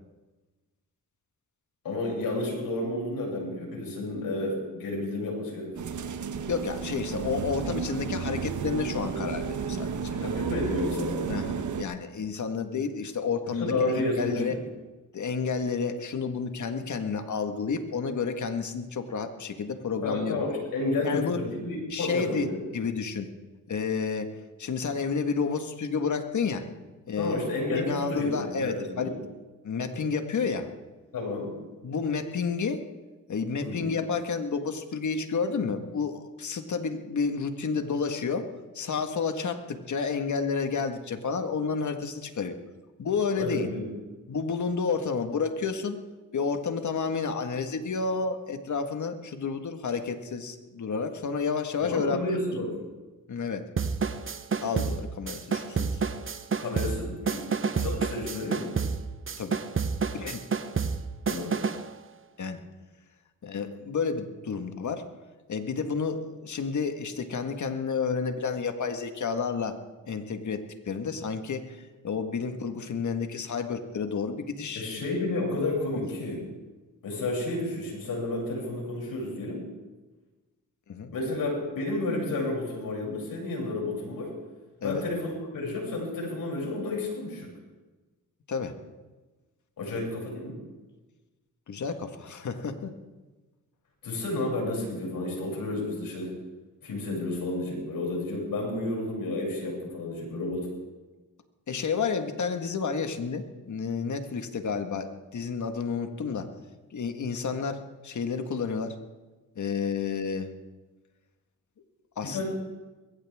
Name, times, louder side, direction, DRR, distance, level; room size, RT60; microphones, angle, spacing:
voice 1, 1.8-5.7 10.2-11.3 13.5-14.6 20.0-22.6 27.2-29.1 31.1-31.5 33.6-33.9 43.4-43.8 51.8-52.7 56.6-58.8 61.3-61.6 74.7-76.4 77.0-79.6 81.1-84.3 84.8-87.5 89.8-90.6 94.0-96.4 96.8-100.7 112.2-112.4, left 2 dB, 80° left, -2 dB, 7.4 m, -31 dB
sound 1, 5.8-11.8, right 6 dB, 60° right, 1.1 m, -32 dB
voice 2, 6.5-9.9 11.3-13.7 14.2-14.6 15.1-20.4 21.0-21.4 21.9-23.3 23.7-24.3 24.6-26.7 27.1-27.4 27.7-29.2 29.6-30.7 31.8-32.8 33.3-38.5 38.7-42.6 43.0-43.7 44.3-46.0 46.3-52.2 53.3-53.7 54.6-56.0 59.4-59.6 60.1-60.4 62.4-62.6 63.4-65.1 65.5-69.8 70.1-74.9 75.9-76.1 80.9-81.1 84.8-85.0 88.5-88.8 91.7-92.9 101.7-106.5 106.9-108.9 109.6-110.5 112.2-112.4, left 5 dB, 60° left, 7 dB, 1.7 m, -30 dB
sound 2, 53.8-61.9, right 5 dB, 35° right, 1.0 m, -30 dB
21.5 x 16.5 x 3.7 m, 1.2 s
cardioid pair, 70°, 34 cm